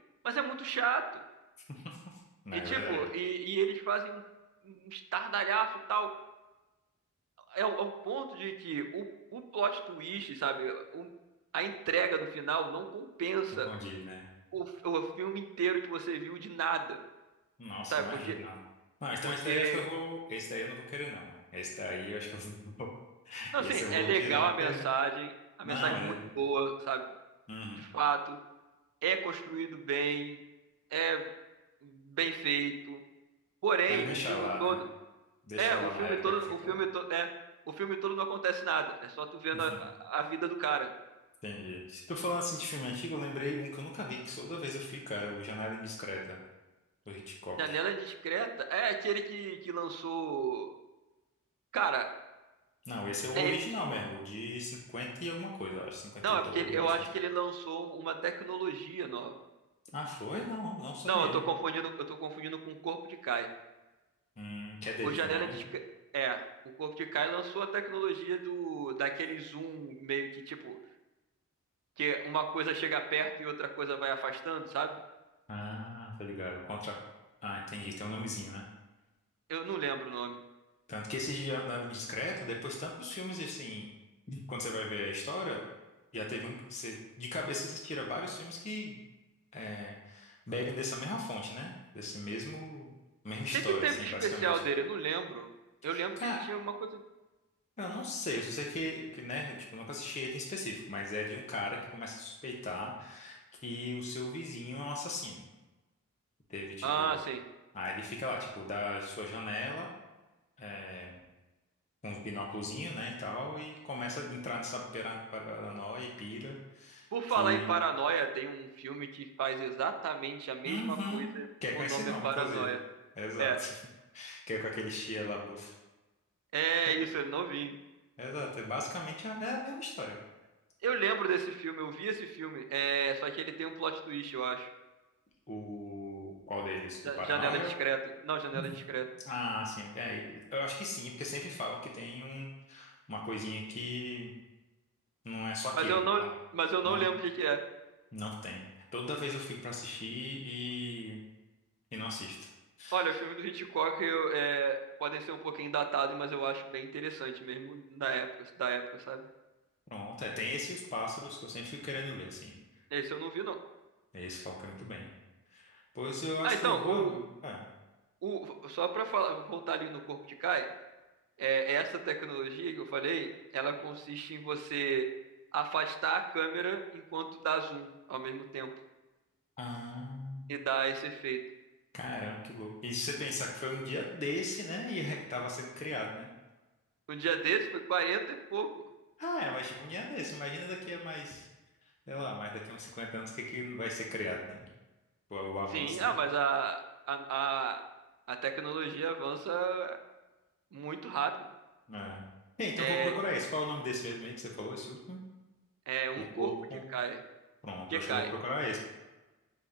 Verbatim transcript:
Mas é muito chato. Não, e tipo, é. e, e eles fazem um estardalhaço e tal. É o, é o ponto de que o, o plot twist, sabe? O, a entrega no final não compensa não diz, né? o, o filme inteiro que você viu de nada. Nossa, sabe? Porque... não, então esse daí, eu vou, esse daí eu não vou querer, não. Esse daí eu acho que eu vou... Não, assim, é legal a mensagem. A mensagem é muito boa, sabe? Uhum. De fato, é construído bem, é bem feito. Porém, o filme todo... É, o filme todo, o filme todo, é, o filme todo não acontece nada. É só tu vendo a, a vida do cara. Entendi. Se tu falar assim de filme antigo, eu lembrei um que eu nunca vi, que toda vez eu fico, cara, o Janela Indiscreta, do Hitchcock. Janela Indiscreta? É aquele que, que lançou... Cara... Não, esse é o é... original mesmo, de cinquenta e alguma coisa, eu acho. cinquenta não, é porque ele, eu acho que ele lançou uma tecnologia nova. Ah, foi? Não, não sabia. Não, eu tô confundindo, eu tô confundindo com o Corpo de Kai. Hum, que é dele, o Janela de... É, o Corpo de Kai lançou a tecnologia do, daquele zoom meio que tipo... Que uma coisa chega perto e outra coisa vai afastando, sabe? Ah, tá ligado. Contra... Ah, entendi. Tem um nomezinho, né? Eu não lembro o nome. Tanto que esse Janela Indiscreta, depois tantos filmes assim, quando você vai ver a história, já teve um... Você, de cabeça você tira vários filmes que é, bebem dessa mesma fonte, né? Desse mesmo... mesma história. Esse teve assim, especial dele, eu não lembro. Eu lembro que ah, tinha uma coisa... Eu não sei, eu sei que, que né, tipo, eu nunca assisti ele em específico, mas é de um cara que começa a suspeitar que o seu vizinho é um assassino. Teve, tipo... Ah, sim. Aí ele fica lá, tipo, da sua janela, é, com um binóculozinho, né, e tal, e começa a entrar nessa paranoia e pira. Por falar e... em paranoia, tem um filme que faz exatamente a mesma uhum. coisa que é com o nome nome, Paranoia. Exato. É. Que é com aquele Shia LaBeouf. É, isso, eu não vi. Exato, é basicamente a mesma história. Eu lembro desse filme, eu vi esse filme, é, só que ele tem um plot twist, eu acho. O... Qual deles? Ja- Janela Indiscreta. Não, Janela Indiscreta. Ah, sim, é, eu acho que sim, porque sempre falam que tem um, uma coisinha que não é só aquilo. Mas eu não, mas eu não, não lembro o que, que é. Não tem. Toda vez eu fico pra assistir e, e não assisto. Olha, o filme do Hitchcock eu, é, podem ser um pouquinho datados, mas eu acho bem interessante mesmo na época, da época, sabe? Pronto, é, tem esses pássaros que eu sempre fico querendo ver, assim. Esse eu não vi, não. Esse foca muito bem. Pois eu acho ah, então, que eu vou... o, é. o, só pra falar, voltar ali no Corpo de Kai, é, essa tecnologia que eu falei, ela consiste em você afastar a câmera enquanto dá zoom ao mesmo tempo. Ah. E dá esse efeito. Caramba, que louco. E se você pensar que foi um dia desse, né? E que tava sendo criado, né? Um dia desse foi quarenta e pouco. Ah, é, mas tipo um dia desse. Imagina daqui a mais, sei lá, mais daqui a uns cinquenta anos o que, que vai ser criado, né? O, o avanço, sim, né? Ah, mas a, a, a, a tecnologia avança muito rápido. Ah. Então é... vou procurar isso. Qual é o nome desse mesmo que você falou? Esse último? É Um o Corpo que Cai. Pronto, que acho cai. Que eu vou procurar esse.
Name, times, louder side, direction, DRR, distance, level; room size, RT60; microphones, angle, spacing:
voice 1, 0.2-1.2 2.5-4.2 4.6-6.1 7.5-11.1 11.5-13.7 14.5-17.0 17.9-18.4 19.2-19.8 23.5-25.3 25.6-27.1 27.8-28.4 29.0-30.4 30.9-31.3 31.8-33.0 33.6-34.7 35.6-37.3 37.7-40.9 47.6-50.7 51.7-52.1 53.3-53.5 56.2-59.3 61.1-63.5 65.0-65.8 66.1-66.4 66.8-70.8 72.0-75.0 79.5-80.4 93.5-95.5 95.8-97.0 106.8-107.4 117.1-121.5 121.7-122.8 123.4-123.6 126.5-127.7 130.8-134.7 137.0-138.0 138.2-139.0 145.8-146.3 146.5-147.6 152.9-159.2 162.9-163.6 166.4-167.2 168.2-170.7 171.4-175.1 175.5-178.7 180.5-181.4 187.1-188.7 195.7-197.8 198.3-200.0 200.7-201.3 202.8-203.2 205.9-206.5 206.9-207.2 207.9-208.3, right 7 dB, 85° right, 8 dB, 0.3 m, -33 dB
voice 2, 1.7-2.2 2.4-3.0 13.6-14.3 17.6-18.6 19.0-22.9 23.3-24.9 25.6-26.2 27.5-27.8 33.9-34.8 35.5-36.2 36.4-36.7 39.7-39.8 41.4-46.4 47.1-47.8 52.9-56.9 59.9-61.4 64.4-65.6 75.5-76.9 77.4-78.7 80.9-83.9 84.3-85.6 86.1-89.0 89.5-92.9 93.2-94.5 95.8-96.4 97.8-105.5 106.5-107.2 107.7-109.9 110.6-111.2 112.0-117.1 117.4-117.7 120.6-121.3 121.6-122.7 123.2-123.7 124.1-125.7 128.2-130.2 135.5-137.7 138.5-138.7 139.3-144.3 145.2-146.3 146.8-147.1 148.1-151.2 151.9-152.4 152.8-153.2 159.9-162.6 164.1-165.1 165.5-167.6 179.6-180.5 181.9-186.3 189.2-191.5 192.1-194.7 195.3-196.1 201.9-202.2 202.6-205.2 206.2-206.8 207.6-208.8, left 2 dB, 30° left, 1 dB, 0.5 m, -38 dB
3.4 x 2.6 x 3.5 m, 1.1 s
head